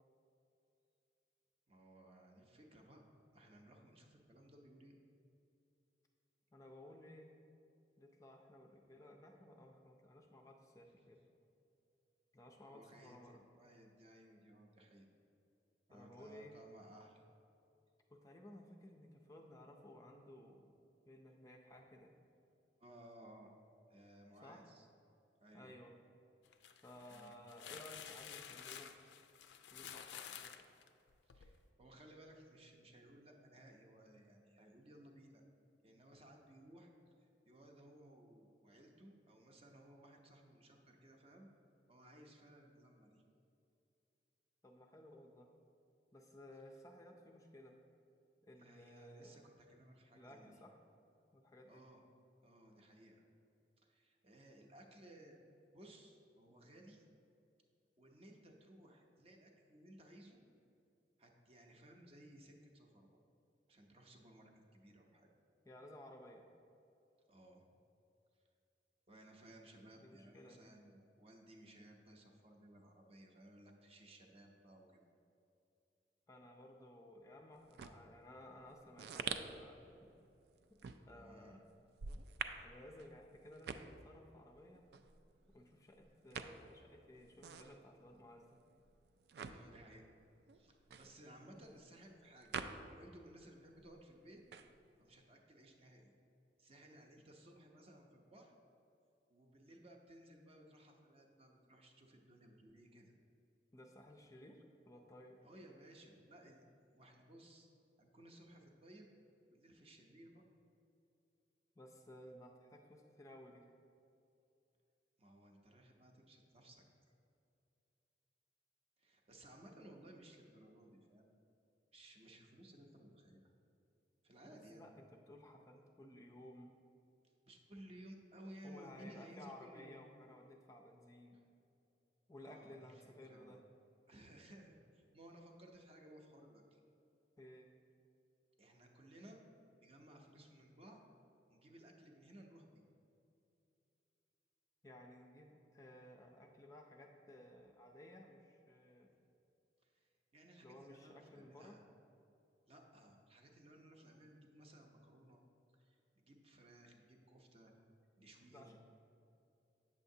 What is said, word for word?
ما هو دي الفكرة بقى، احنا نروح ونشوف الكلام ده بيقول ايه. انا بقول ايه، نطلع احنا والرجاله. لا احنا بقى احنا ما طلعناش مع بعض الساحل يا اخي، ما طلعناش مع بعض اه السخنه هي ولا دي، مره. اه هي دي، ايوه دي، اه دي حقيقة. انا بقول فده ده ايه، مع اهلي. وتقريبا انا فاكر ان كان في واد نعرفه عنده فيلا هناك حاجه كده. اه, آه معاذ. صح. ايوه. ايوه. فا ايه رايك يا عم نكلمه ونظبط كده؟ هو خلي بالك، مش مش هيقول لا نهائي، هو يعني هيقول يلا بينا. لان هو ساعات بيروح يقعد هو و- وعيلته، او مثلا هو واحد صاحبه مش اكتر كده، فاهم. هو عايز فعلا اللمة دي. طب ما حلو والله. بس الساحل ياض فيه مشكله، ال- هي لسه كنت هكلمك في حاجة زي الاكل دي. صح والحاجات دي. اه اه دي حقيقة. آه الاكل، بص هو غالي، وان انت تروح تلاقي الاكل اللي انت عايزه، هت يعني فاهم زي سكة سفر برضه، عشان تروح سوبر ماركت كبير او حاجة. يعني لازم عربيه. اه. وانا فاهم شباب، دي يعني انا مشكله دي. مثلا والدي مش هيرضى يسفرني بالعربية، فاهم، يقول لك تشيل الشباب بقى وكده. انا برضو يا عم احنا مع... يعني انا انا اصلا معيش عربيه. امم. ف انا لازم يعني كده لازم نتصرف في عربيه ونشوف شقه، شقه ايه، شوف الفيلا بتاعت الواد معاذ ده. اه دي حقيقة. بس عامة الساحل في حاجة، لو انت من الناس اللي بتحب تقعد في البيت، فمش هتأكل عيش نهائي. الساحل يعني انت الصبح مثلا في البحر، وبالليل بقى بتنزل بقى، بتروح حفلات بقى، بتروح تشوف الدنيا بتقول ايه كده. ده الساحل الشرير ولا الطيب؟ اه يا باشا، لا ال... واحنا بص، هنكون الصبح في الطيب وبالليل في الشرير بقى. بس ده هتحتاج فلوس كتير قوي دي. ما هو انت رايح بقى تبسط نفسك. بس عامة والله مش للدرجة دي، فاهم. مش مش الفلوس اللي انت متخيلها، في العادي بس لا، يعني. انت بتقول حفلات كل يوم، مش كل يوم قوي يعني، ما هو مين وهيبقى في هينزل كل عربيه يوم. وهنقعد ندفع بنزين والاكل اه اللي انا ف... هنسافر له ده. فاهم. ما هو انا فكرت في حاجة بقى في حوار الاكل. ايه؟ احنا كلنا نجمع فلوس من بعض، ونجيب الاكل من هنا نروح بيه. يعني نجيب آه، اكل بقى، حاجات آه، عاديه، مش آه، يعني اللي الحاجات هو اللي مش هنعرف اكل من نعملها. بره. لا، الحاجات اللي انا نعرف نعملها، نجيب مثلا مكرونة، نجيب فراخ، نجيب كفتة، لا نشويهم.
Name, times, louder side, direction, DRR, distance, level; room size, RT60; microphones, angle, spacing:
voice 1, 1.7-3.0 3.3-5.0 12.6-15.1 15.9-17.2 22.8-23.5 23.9-24.9 25.4-25.7 26.6-26.7 27.1-27.3 31.2-35.4 35.8-36.9 37.2-41.5 41.9-43.2 48.6-50.6 51.7-52.0 52.4-53.2 53.8-55.4 55.7-57.0 58.0-60.4 61.2-63.1 63.7-65.3 67.3-67.6 69.1-75.0 81.1-81.6 89.4-90.1 90.5-92.6 92.9-94.4 95.0-96.1 96.6-98.6 99.3-103.1 105.4-106.6 106.9-107.7 108.0-109.1 109.5-110.4 115.2-116.8 119.0-121.3 121.9-123.5 124.2-124.9 127.5-130.1 132.4-133.6 134.1-136.8 138.6-139.4 139.8-141.0 141.5-142.8 149.8-151.8 152.7-155.4 155.7-157.7 158.2-158.8, right 1 dB, 35° right, 2 dB, 0.7 m, -60 dB
voice 2, 6.5-7.3 8.0-11.3 12.3-13.4 15.9-16.5 18.1-20.7 21.1-22.1 24.4-24.7 25.5-25.9 26.8-28.9 29.7-30.7 44.6-45.5 46.1-47.7 48.4-49.4 50.2-50.8 51.3-51.8 65.6-66.4 70.0-70.7 76.3-80.1 81.1-81.6 82.6-84.9 85.5-88.5 103.7-105.4 111.8-113.7 124.4-126.7 128.6-131.4 132.3-133.6 137.4-137.7 144.8-149.1 150.6-151.8 158.5-158.8, left 1 dB, 20° left, 2 dB, 0.4 m, -57 dB
sound 1, 26.5-31.6, left 8 dB, 80° left, 0.4 m, -52 dB
sound 2, 77.5-93.3 93.6-95.1, right 6 dB, 65° right, 0.3 m, -48 dB
8.4 x 6.7 x 2.7 m, 2.6 s
head